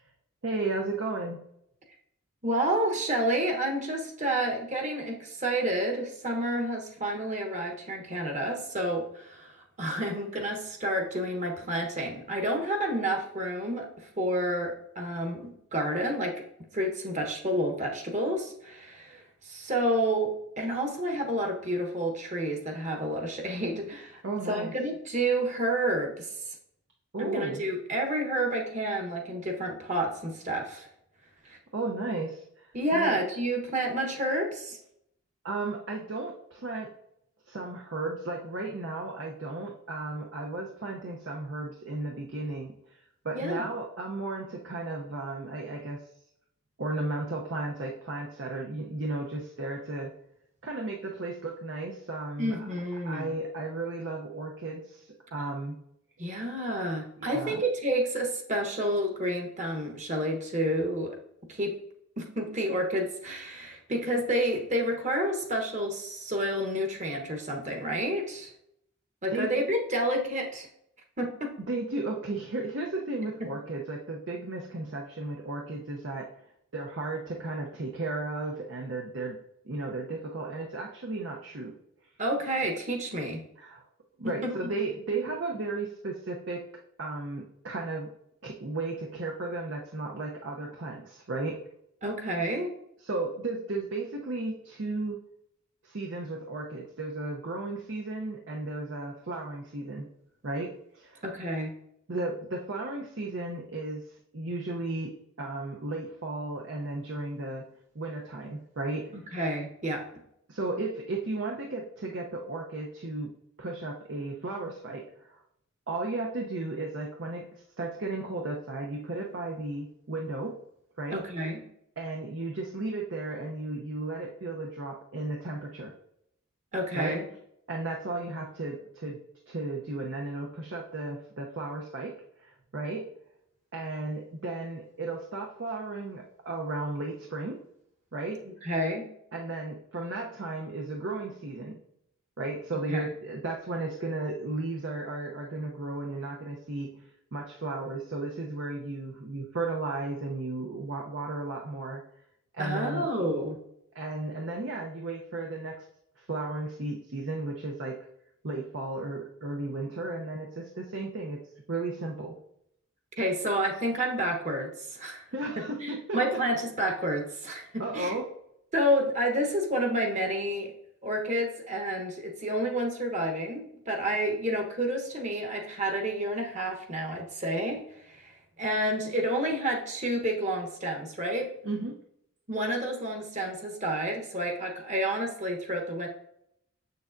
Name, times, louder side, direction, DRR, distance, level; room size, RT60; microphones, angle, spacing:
voice 1, 0.4-1.4 24.2-24.7 27.1-27.6 31.7-33.2 35.4-36.9 37.5-43.0 43.2-46.0 46.8-50.1 50.6-52.6 53.0-55.8 57.2-57.6 69.3-69.5 71.7-76.3 76.7-79.4 79.6-81.7 83.6-83.8 84.2-86.7 87.0-88.1 88.4-91.6 93.0-95.2 95.8-100.1 100.4-101.2 102.1-107.6 107.9-109.1 110.5-113.3 113.6-115.4 115.9-117.5 117.8-120.6 121.0-121.2 122.0-125.9 126.9-127.2 127.7-129.2 129.5-133.1 133.7-137.6 138.1-138.4 139.3-141.8 142.4-152.0 152.5-153.1 153.9-155.8 156.2-158.0 158.4-161.4 161.7-162.4 165.3-166.2 167.8-168.3 181.6-182.0, right 2 dB, 65° right, 0 dB, 0.7 m, -34 dB
voice 2, 2.4-16.4 16.7-24.2 24.5-26.5 27.2-30.9 31.4-31.6 32.7-34.8 43.3-43.7 52.4-53.3 56.2-61.2 61.5-61.8 62.2-68.5 69.2-70.7 71.2-71.5 73.4-73.5 82.2-83.4 84.2-84.7 92.0-92.7 101.2-101.7 109.3-110.1 121.1-121.6 126.7-127.3 138.6-139.1 142.9-143.0 152.6-153.6 163.2-165.2 165.8-168.1 168.7-170.7 171.0-181.5 182.5-186.1, right 1 dB, 35° right, 2 dB, 1.1 m, -30 dB
7.1 x 6.7 x 2.6 m, 0.75 s
head